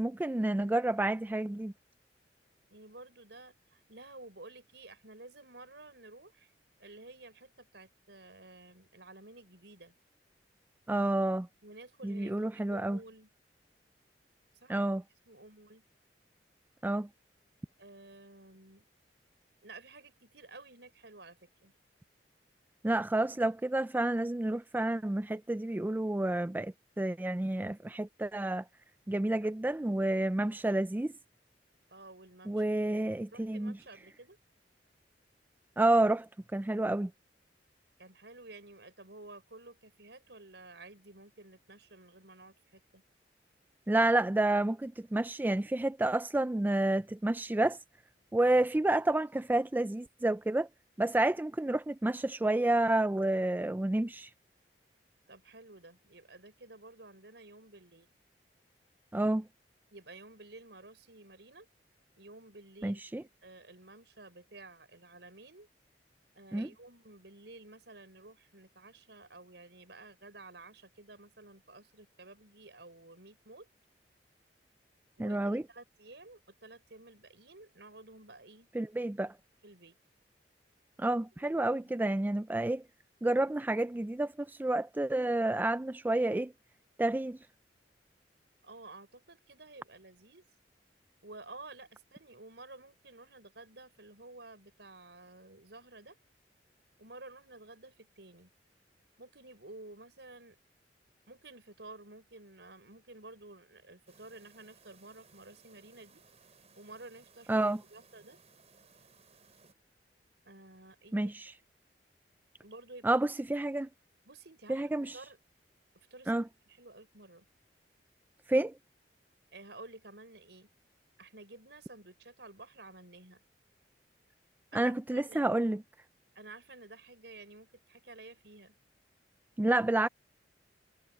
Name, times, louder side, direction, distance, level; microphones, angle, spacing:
voice 1, 0.0-1.7 10.9-11.5 12.0-13.0 14.7-15.0 16.8-17.1 22.8-28.6 29.1-31.1 32.5-33.8 35.8-37.1 43.9-47.8 48.3-50.7 51.0-54.3 59.1-59.5 62.8-63.2 66.5-66.7 75.2-75.6 78.7-79.3 81.0-82.8 83.2-86.5 87.0-87.4 107.5-107.8 111.1-111.5 113.0-113.9 114.7-115.1 116.3-116.4 118.5-118.7 124.7-125.8 129.6-130.1, right 2 dB, 10° right, 0.3 m, -29 dB
voice 2, 2.7-6.5 6.8-9.9 11.6-13.3 14.6-14.9 15.3-15.8 17.8-18.8 19.6-21.7 31.9-32.6 33.3-34.4 38.0-43.0 55.3-58.1 59.9-61.7 62.2-65.7 66.4-73.7 75.2-78.7 79.6-80.0 81.4-82.1 88.6-90.4 91.2-96.2 97.0-98.5 99.2-100.6 101.3-106.2 106.7-107.5 107.9-108.4 110.4-111.3 112.6-113.2 114.2-115.4 115.9-117.5 119.5-120.7 121.2-123.4 124.7-125.5 126.3-128.7, right 2 dB, 75° right, 6.2 m, -52 dB
sound 1, 104.1-109.7, right 5 dB, 40° right, 5.6 m, -62 dB
head